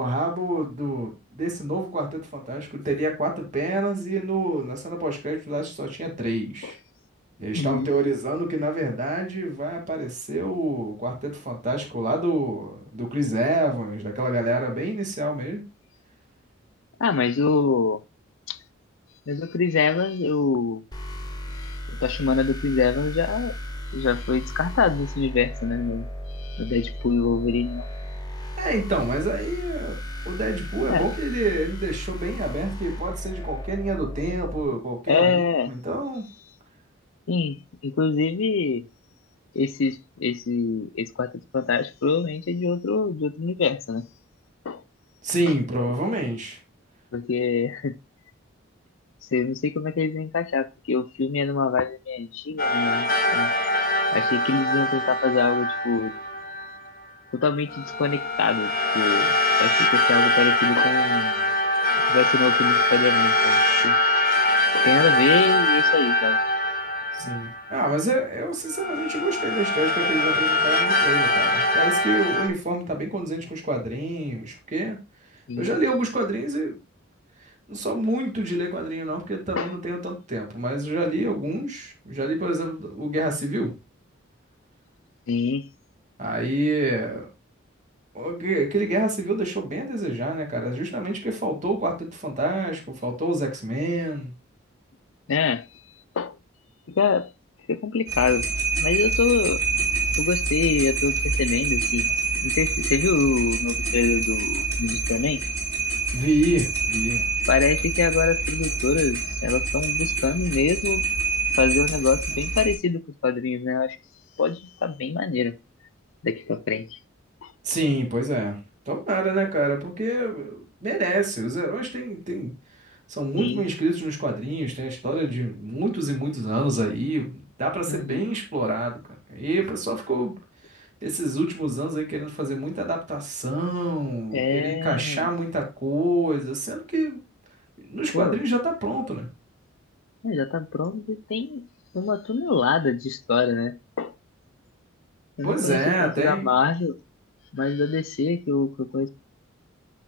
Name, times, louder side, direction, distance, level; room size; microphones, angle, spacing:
voice 1, 0.0-6.8 7.4-15.6 28.6-30.0 30.3-36.2 45.2-46.6 67.1-75.0 75.6-76.8 77.7-83.7 86.2-87.3 88.1-94.3 106.1-107.2 117.6-118.6 118.9-122.5 123.1-129.0 129.3-130.3 131.0-137.2 137.9-139.3 145.4-146.5, right 1 dB, 35° right, 2.3 m, -27 dB
voice 2, 7.5-7.9 17.0-18.0 18.5-18.6 19.3-20.8 22.0-23.5 23.9-26.1 26.4-27.9 30.9-31.1 35.1-35.7 37.3-38.8 39.5-44.0 44.7-44.8 47.1-47.9 49.3-53.5 54.1-56.1 57.3-61.4 62.0-64.0 64.7-66.4 67.2-67.3 75.5-75.8 79.6-79.7 85.3-85.7 95.3-95.7 96.2-96.3 96.9-97.3 97.7-98.5 98.8-99.6 100.2-102.1 102.4-105.4 107.5-111.0 111.6-114.0 114.4-115.5 116.2-117.0 123.4-123.6 127.9-128.3 134.3-135.3 138.1-138.4 140.2-141.6 141.9-144.1 145.4-147.0 147.5-149.1, left 5 dB, 80° left, 0.5 m, -24 dB
sound 1, 20.9-34.6, equal, 20° left, 0.9 m, -34 dB
sound 2, 52.6-56.8 57.7-68.1 68.7-72.5, left 1 dB, 45° left, 1.8 m, -22 dB
sound 3, 98.1-112.7, right 4 dB, 15° right, 3.8 m, -26 dB
9.9 x 6.5 x 2.3 m
head